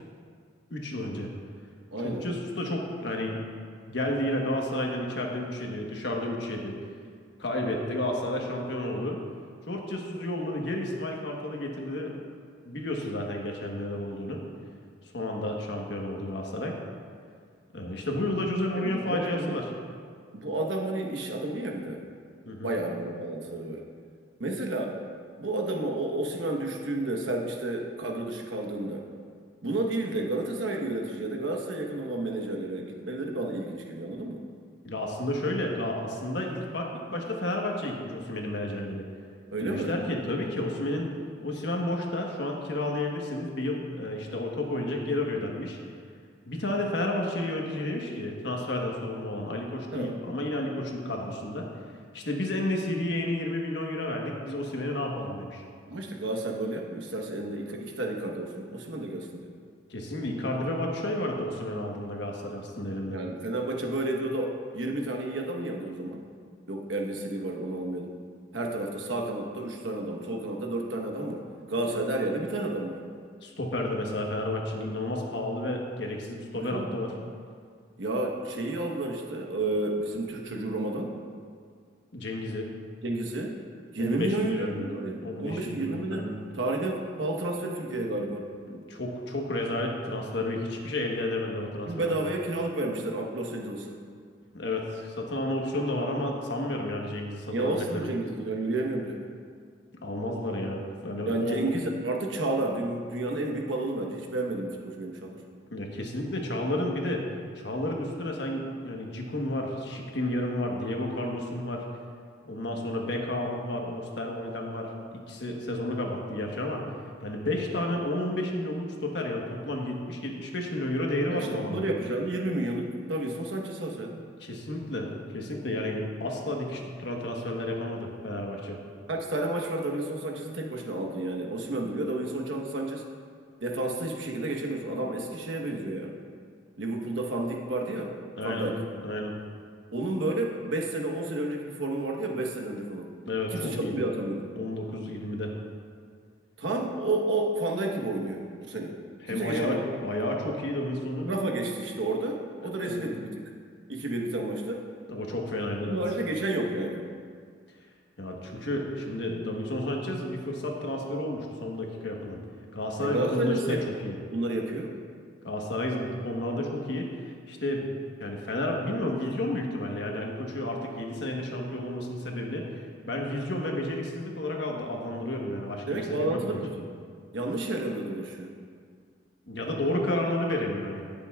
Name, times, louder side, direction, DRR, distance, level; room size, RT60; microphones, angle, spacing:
voice 1, 0.7-1.3 2.0-3.4 3.9-6.8 7.4-9.2 9.7-12.2 12.7-14.4 15.1-16.7 17.7-19.6 22.4-22.7 34.8-39.0 39.6-41.1 41.4-45.8 46.5-51.7 52.1-55.6 59.9-63.2 73.4-77.1 82.1-82.7 84.0-84.9 85.2-86.4 88.7-92.2 94.5-98.1 100.0-101.7 105.7-107.2 107.6-111.8 112.5-116.8 117.2-121.8 124.4-128.8 138.4-138.7 139.0-139.4 143.3-144.0 144.6-145.5 149.3-151.4 152.8-153.0 155.1-156.0 158.2-162.4 162.7-164.1 165.4-167.1 167.5-167.9 168.2-172.6 173.1-176.6 179.5-181.0, left 1 dB, 65° left, 1 dB, 1.2 m, -31 dB
voice 2, 1.9-2.3 18.8-19.6 20.3-22.0 22.6-23.8 24.4-25.0 25.4-29.0 29.6-34.4 39.5-40.0 49.9-50.2 55.9-59.5 63.1-66.2 66.7-68.1 68.5-73.0 76.5-76.9 78.0-81.1 83.0-83.6 83.9-86.3 86.5-88.5 91.9-94.0 97.5-99.2 101.3-105.4 121.3-124.2 129.1-133.0 133.6-136.1 136.8-138.2 138.4-138.8 139.9-143.1 143.5-144.5 146.6-149.0 149.3-149.8 151.3-153.3 153.9-154.8 155.8-157.1 163.0-163.8 164.3-164.9 175.9-176.9 177.3-178.5, right 2 dB, 85° right, 1 dB, 1.1 m, -31 dB
19.0 x 6.8 x 2.4 m, 2.1 s
head